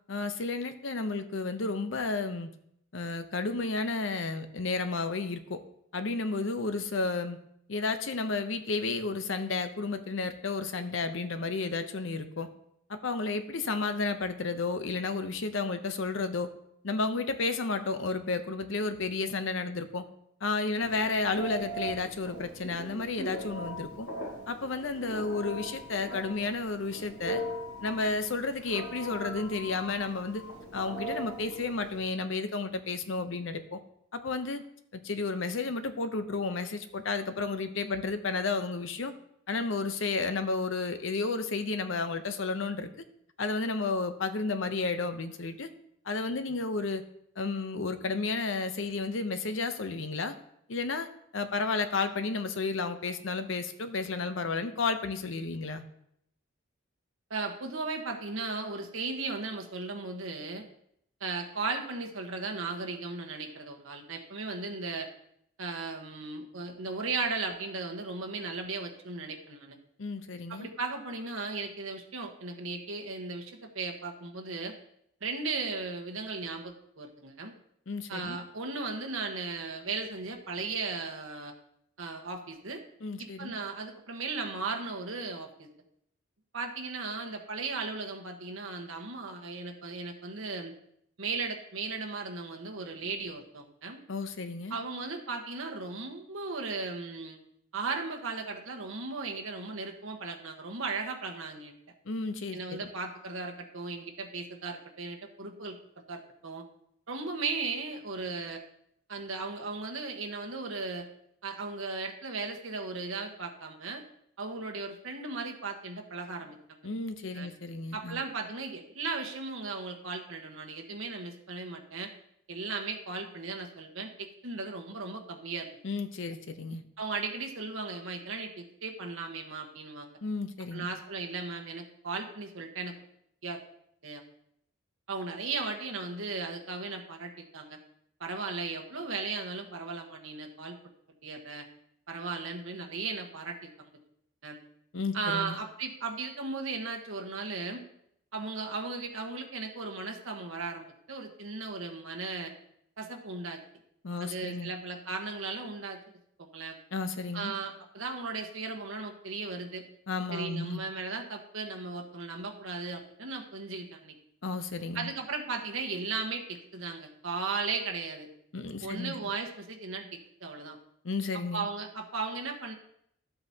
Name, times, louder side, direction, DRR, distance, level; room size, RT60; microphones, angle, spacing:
voice 1, 0.1-2.5 2.9-5.6 5.9-7.4 7.7-12.5 12.9-16.5 16.8-20.0 20.4-24.1 24.5-27.4 27.8-30.4 30.7-33.8 34.1-34.6 34.9-39.1 39.5-42.9 43.4-45.7 46.1-47.0 47.4-50.3 50.7-51.1 51.3-55.8 70.0-70.7 77.9-78.4 83.0-83.5 94.1-94.8 102.1-102.9 116.8-118.2 125.8-126.8 130.2-130.9 144.9-145.6 154.0-154.7 156.9-157.5 160.1-160.8 164.4-165.1 168.5-169.2 171.0-171.7, left 3 dB, 70° left, 9 dB, 0.7 m, -32 dB
Telephone, 20.8-32.0, right 1 dB, 85° left, 3.0 m, -40 dB
voice 2, 57.3-60.6 61.2-65.1 65.6-69.8 70.5-74.7 75.2-77.5 78.1-81.5 82.0-82.8 83.2-85.7 86.5-90.7 91.2-94.0 94.7-97.4 97.7-101.7 102.5-105.8 106.1-106.6 107.1-108.6 109.1-111.1 111.4-114.0 114.4-116.8 117.3-117.5 117.9-122.1 122.5-125.7 127.0-130.1 130.7-132.9 133.4-133.6 134.0-134.2 135.1-137.8 138.2-140.8 141.2-141.6 142.1-143.9 144.4-144.6 145.1-147.8 148.3-152.5 153.0-153.6 154.2-156.0 156.4-156.8 157.3-159.8 160.3-164.1 164.9-168.3 168.8-170.8 171.3-172.7, right 4 dB, 80° right, 3 dB, 1.3 m, -36 dB
12.0 x 7.9 x 2.8 m, 0.73 s
head